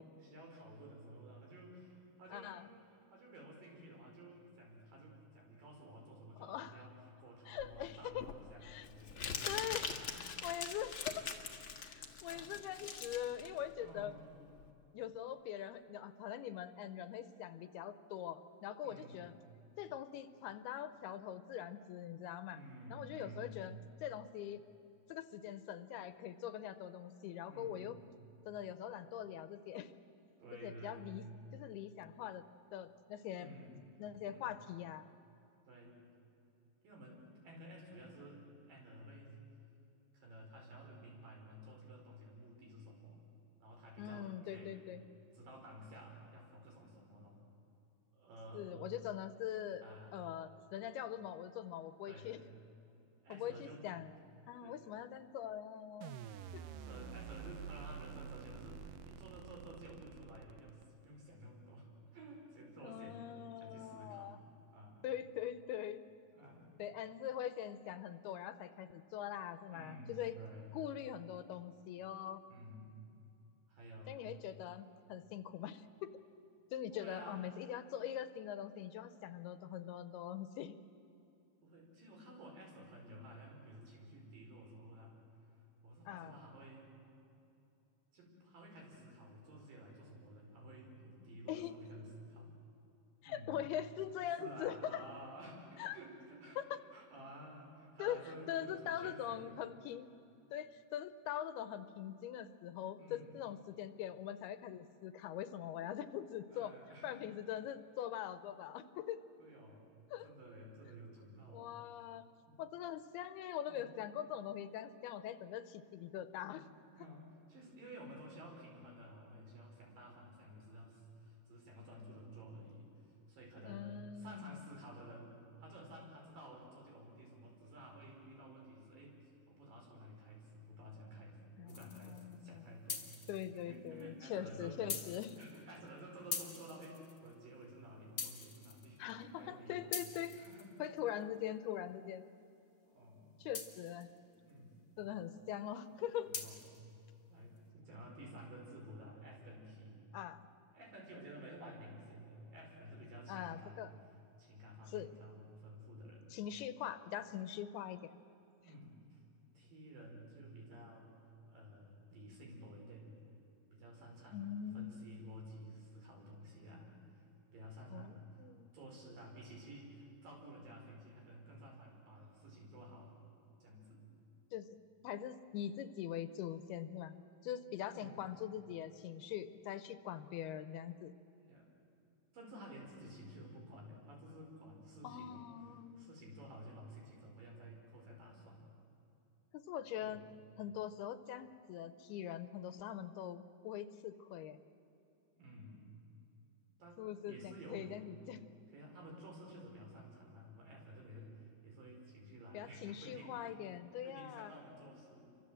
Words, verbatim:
需要讨论的时候，然后就他就、啊、他就没有兴趣的话，就讲他就讲你告诉我要做什么，就不要跟我讨论这样。对，我也是，我也是这样子，因为我会觉得有时候别人好像你们 N 人会想比较多，然后我就觉得。嗯这东西船到桥头自然直，你知道吗？然后我就有时候会觉得这东西这个时间省下来可以做更加多东西，然后我又真的有时候懒惰聊这些这些比较理就是理想化的的那些那些话题啊。对，因为我们 N 跟 S 主要是 N 的会可能他想要明白你们做这个东西的目的是什么，然后他比较嗯对对对知道当下要 focus on 什么。是，我就真的是，呃，人家叫我做什么我就做什么，我不会去，我不会去想啊，为什么要这样做呢？呃，但是就是看到他们的特点，就是你做着做着就就出来，不用不用想那么多，先做先，再去思考啊。对对对，对，安是会先想很多，然后才开始做啦，是吗？就是会顾虑很多东西哦。嗯，还有。这样你会觉得很辛苦吗？就你觉得、啊、哦，每次一定要做一个新的东西，你就要想很多很多很多东西。不会，其实我看过 S 的朋友，他每次情绪低落的时候，他，我是发现他会，就他会开始思考做这些来做什么的，他会低落的时候会开始思考。我也是这样子。啊。啊就是真的是到这种很平，对，就是到这种很平静的时候，这这种时间点，我们才会开始思考为什么我要这样子做，不然平时真的是做罢了做罢了。对哦，真的嘞，真的有准到。哇，我真的很像哎，我都没有想过这种东西，这样这样我才整个起鸡皮疙瘩。确实，因为我们都需要平衡的，我们需要想大方向，不是要只是想要专注的做而已，所以可能擅长思考的人，他就很擅，他知道做这个目的什么，只是他会遇到问题就是哎。不知道从哪里开始，不知道怎样开始，不敢开始，想太多。对对对，确实确实。但是这真的做做到哎，我的结尾是哪里，我结尾是哪里？对对对，会突然之间，突然之间。哦。确实，真的很香哦。来，讲到第三个字母的 F 跟 T。啊。F 跟 T 我觉得没蛮明显的 ，F 是比较情感，啊这个、情感方面比较丰富的人。情绪化，比较情绪化一点。T 人就比较呃理性多一点，比较擅长分析、逻辑、思考的东西啊，比较擅长做事啊，比起去照顾人家的心情，他可能更擅长把事情做好，这样子。就是还是以自己为主先是吗？就是比较先关注自己的情绪，再去管别人这样子。甚至他连自己情绪都不管的，他只是管事情，哦、事情做好就好，心情怎么样再后再打算。可是我觉得很多时候这样子的 T 人，很多时候他们都不会吃亏哎。嗯，但是不是这样可以这样子讲？可以啊，他们做事确实比较擅长啊，我们 F 这边也是会情绪来，比较情绪化一点，对呀、啊。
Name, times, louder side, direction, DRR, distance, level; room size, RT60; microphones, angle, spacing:
voice 1, 0.2-6.9 7.2-9.4 9.6-9.7 10.0-10.2 12.3-12.5 13.7-14.2 17.5-17.7 18.8-19.3 22.2-23.6 26.9-28.0 30.4-31.1 33.4-33.8 34.3-34.6 35.7-36.0 36.8-39.4 40.1-43.2 43.6-44.8 45.3-47.4 48.1-48.7 49.8-50.2 52.0-52.4 53.2-53.8 54.6-54.8 56.7-63.2 63.6-64.4 64.7-65.1 66.3-66.7 68.8-68.9 69.7-70.8 72.5-73.0 73.7-74.2 76.9-77.4 81.6-85.2 85.8-86.9 88.1-92.6 93.3-93.6 94.4-96.6 96.9-99.5 103.0-103.4 106.5-107.2 109.4-109.9 110.2-111.7 112.5-112.6 113.6-113.9 116.4-116.6 117.0-123.9 124.2-125.3 125.6-133.1 133.5-139.9 140.3-140.8 142.8-143.3 144.3-144.8 146.2-146.6 147.3-150.1 150.7-153.8 154.4-156.3 158.6-159.2 159.5-161.1 161.5-163.1 163.7-167.3 167.5-168.4 168.7-173.2 173.6-174.1 177.9-178.3 181.0-181.7 182.3-188.7 190.0-190.2 195.4-195.9 196.8-197.9 198.7-203.4 204.0-205.4, equal, 60° right, 0 dB, 6.4 m, -53 dB
voice 2, 2.3-2.7 6.4-6.8 7.5-8.2 8.6-8.9 9.2-11.4 11.9-14.1 14.9-19.3 19.8-22.6 22.9-24.6 25.1-28.0 28.5-29.9 30.6-31.2 31.5-32.4 32.7-33.5 34.0-35.1 44.0-45.0 48.5-49.8 50.1-52.4 53.3-54.1 54.5-56.2 56.5-56.6 62.8-64.4 65.0-66.0 66.8-70.3 70.7-72.4 74.1-76.1 76.7-80.8 86.1-86.4 91.5-91.7 93.2-95.1 95.8-96.0 96.6-96.8 98.0-100.1 100.5-106.7 107.0-109.2 110.1-110.3 111.5-112.3 112.6-116.6 123.6-124.7 131.6-132.7 133.3-135.4 139.0-140.5 140.8-142.3 143.4-144.1 145.0-146.3 150.1-150.5 153.3-153.9 154.9-155.1 156.3-158.1 164.3-165.0 167.9-168.8 174.5-174.7 175.0-177.2 177.4-181.1 185.0-186.1 189.5-190.2 190.6-194.6 197.0-198.5 202.5-204.5, left 11 dB, 80° left, 12 dB, 2.7 m, -43 dB
Crumpling crinkling, 7.6-14.7, left 6 dB, 55° left, 1.4 m, -43 dB
sound 1, 56.0-61.1, right 7 dB, 75° right, 2.2 m, -48 dB
sound 2, 131.7-132.3 132.9-133.6 134.0-134.1 134.9-135.9 136.3-137.3 138.2-139.1 139.9-141.1 143.5-144.2 146.3-146.8, left 5 dB, 35° left, 1.9 m, -44 dB
29.5 x 24.0 x 7.7 m, 2.7 s
omnidirectional pair, 4.6 m